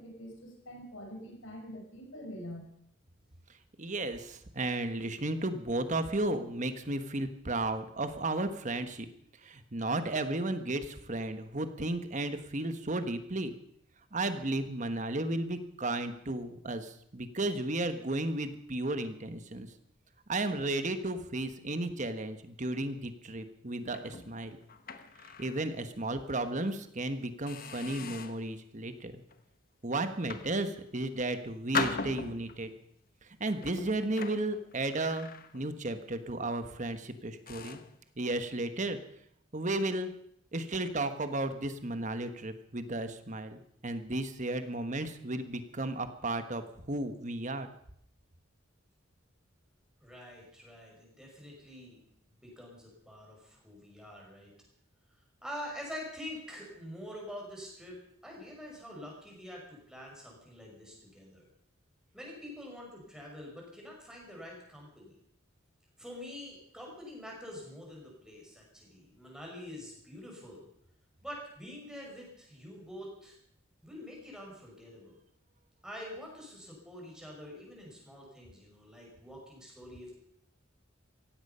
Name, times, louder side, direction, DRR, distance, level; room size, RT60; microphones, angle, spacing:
voice 1, 0.0-2.7, equal, 85° left, 2 dB, 5.7 m, -45 dB
voice 2, 3.8-9.1 9.4-13.5 14.1-19.7 20.3-24.6 25.4-29.2 29.8-32.7 33.4-35.3 35.5-37.8 38.2-39.0 39.5-40.1 40.5-47.7, right 2 dB, 40° right, 9 dB, 1.3 m, -34 dB
Room door open and close, 23.9-25.7 26.1-26.3 26.8-27.0 27.5-28.5 29.1-29.4 30.1-31.1 31.7-32.7 33.5-35.9 36.1-36.4 37.0-37.1 37.5-38.0, left 5 dB, 45° left, 1.0 m, -40 dB
voice 3, 50.0-52.0 52.4-54.5 55.4-61.5 62.1-65.2 66.0-70.7 71.2-73.4 73.8-75.2 75.8-80.1, left 1 dB, 5° right, -2 dB, 5.7 m, -46 dB
16.5 x 15.5 x 5.6 m, 0.69 s
head